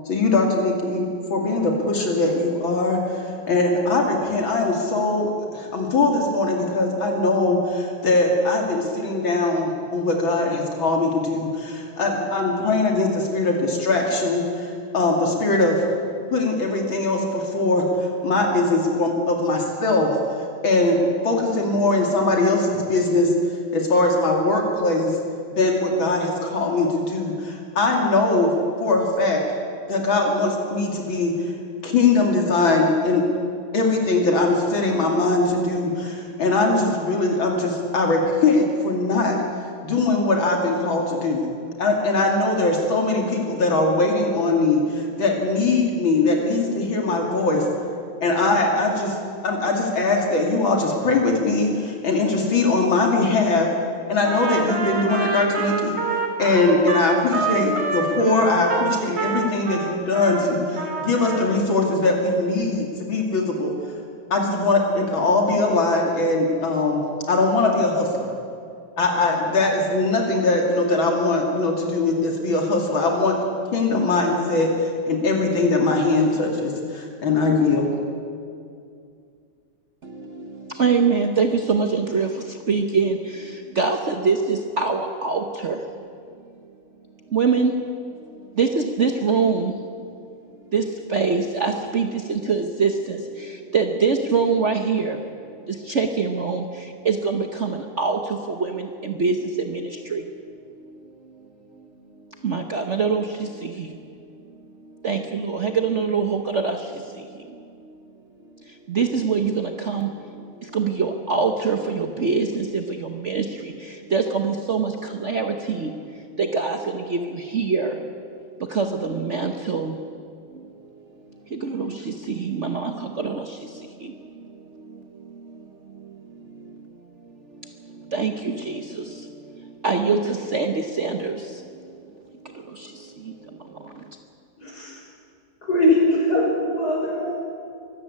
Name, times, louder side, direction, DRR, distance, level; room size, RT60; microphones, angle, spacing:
voice 1, 0.1-15.8 16.3-20.2 20.6-23.3 23.7-25.1 25.5-29.4 29.9-31.5 31.8-33.2 33.7-39.4 39.8-41.4 41.8-47.6 48.2-49.2 49.4-53.7 54.1-55.9 56.4-63.7 64.3-68.3 69.0-73.4 73.7-77.9, left 2 dB, 75° left, 1 dB, 3.3 m, -21 dB
Trumpet, 54.2-60.5 60.7-61.5, right 4 dB, 60° right, 3.3 m, -27 dB
voice 2, 80.0-85.8 87.3-87.8 88.2-89.8 90.0-90.1 90.7-95.2 95.7-100.4 100.8-100.9 102.4-104.0 105.0-108.0 108.7-118.0 118.7-120.0 120.5-120.8 121.5-125.7 125.9-127.0 127.6-132.0 132.3-134.2, right 5 dB, 45° right, 5 dB, 1.1 m, -25 dB
voice 3, 134.6-135.0 135.6-136.4 136.8-137.4, left 1 dB, 50° left, -2 dB, 6.1 m, -21 dB
23.5 x 15.0 x 8.6 m, 2.3 s
omnidirectional pair, 2.2 m